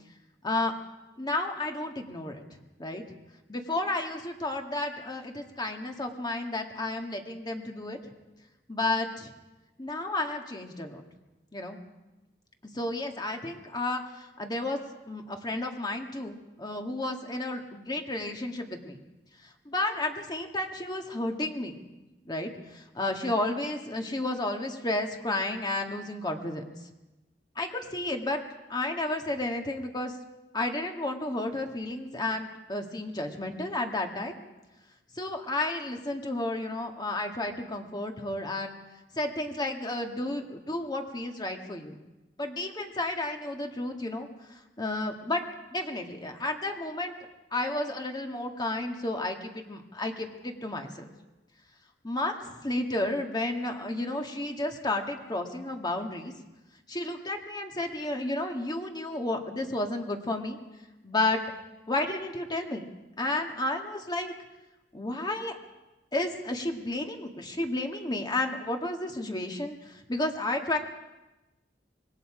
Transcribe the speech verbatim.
Uh, Now I don't ignore it, right? Before I used to thought that uh, it is kindness of mine that I am letting them to do it, but now I have changed a lot. You know, so yes, I think uh, uh, there was mm, a friend of mine too uh, who was in a r- great relationship with me, but at the same time she was hurting me, right? Uh, she always uh, she was always stressed, crying, and losing confidence. I could see it, but I never said anything because I didn't want to hurt her feelings and uh, seem judgmental at that time. So I listened to her, you know, uh, I tried to comfort her and said things like, uh, do, do what feels right for you. But deep inside, I knew the truth, you know. Uh, but definitely, uh, at that moment, I was a little more kind, so I keep it, m- I kept it to myself. Months later, when uh, you know she just started crossing her boundaries, she looked at me and said, "You, you know, you knew wha- this wasn't good for me, but why didn't you tell me?" And I was like, "Why is she blaming she blaming me? And what was the situation?" Because I tried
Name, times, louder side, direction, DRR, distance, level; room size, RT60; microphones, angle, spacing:
voice 1, 1.2-2.4 2.8-3.0 3.5-8.0 8.7-9.3 9.8-11.0 11.5-11.8 12.7-14.8 15.1-19.0 19.7-21.9 22.3-26.7 27.6-28.4 28.7-30.1 30.5-34.3 35.2-38.8 39.1-42.0 42.4-45.4 45.7-47.1 47.5-51.1 52.0-56.3 56.9-60.6 61.0-61.4 61.9-62.8 63.2-64.3 64.9-65.5 66.1-70.8, left 2 dB, 25° left, 3 dB, 1.9 m, -32 dB
26.0 x 20.5 x 5.0 m, 1.1 s
head